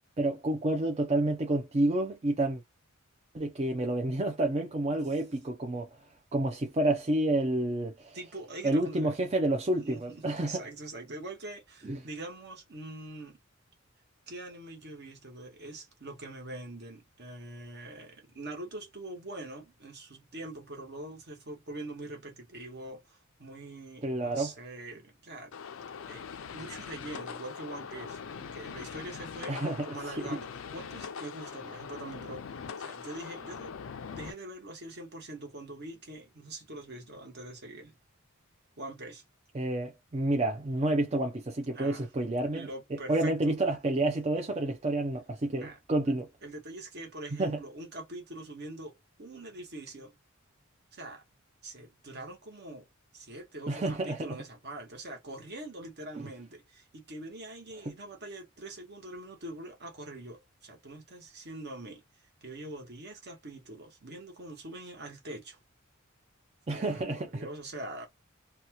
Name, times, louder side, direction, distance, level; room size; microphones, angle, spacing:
voice 1, 0.2-2.6 3.3-5.9 6.3-8.2 8.6-10.6 11.8-12.0 24.0-24.5 29.5-30.4 39.5-42.6 43.1-46.3 47.4-47.6 53.7-54.3 56.2-56.3 57.8-57.9 66.7-67.5, right 1 dB, 30° right, 0.5 m, -29 dB
voice 2, 8.1-9.1 9.8-13.4 14.3-25.6 26.1-26.2 26.5-29.5 29.9-32.4 32.8-33.8 34.1-38.0 38.8-39.2 41.7-43.6 45.5-45.8 46.0-50.2 50.9-51.2 51.6-52.9 53.1-62.0 62.4-65.6 66.7-68.1, right 2 dB, 50° right, 1.2 m, -44 dB
sound 1, 25.5-34.3, left 6 dB, 70° left, 0.4 m, -42 dB
2.8 x 2.3 x 2.9 m
head